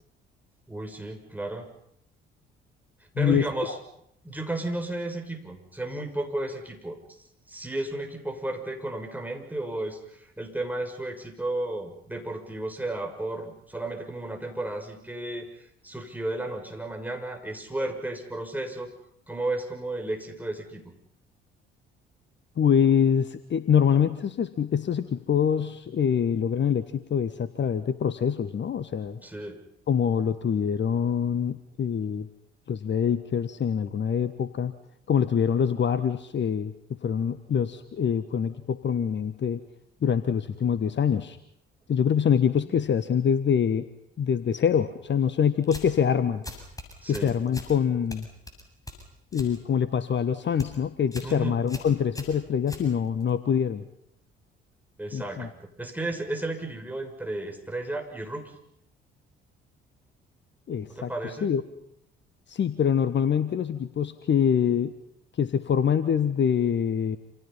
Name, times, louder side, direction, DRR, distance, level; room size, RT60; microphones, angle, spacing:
voice 1, 0.7-1.7 3.2-3.8 4.2-7.2 7.5-18.9 19.3-20.9 29.2-29.6 42.6-42.8 47.0-47.3 51.2-51.6 55.0-55.5 55.8-58.6 60.8-61.5, right 2 dB, 5° right, 3 dB, 6.7 m, -33 dB
voice 2, 22.6-29.2 29.9-32.3 32.7-34.7 35.1-36.7 37.0-39.6 40.0-41.4 41.9-43.9 44.2-46.4 47.1-48.3 49.3-53.8 55.1-55.5 60.7-61.1 61.4-61.6 62.5-64.9 65.4-67.2, left 7 dB, 40° left, 12 dB, 1.5 m, -25 dB
sound 1, 45.6-46.0 46.4-47.7 48.1-49.6 49.9-50.2 50.5-50.8 51.1-51.4 51.7-53.3, left 1 dB, 10° left, 8.0 m, -41 dB
29.0 x 28.0 x 5.8 m, 0.73 s
figure-of-eight pair, 45°, 29 cm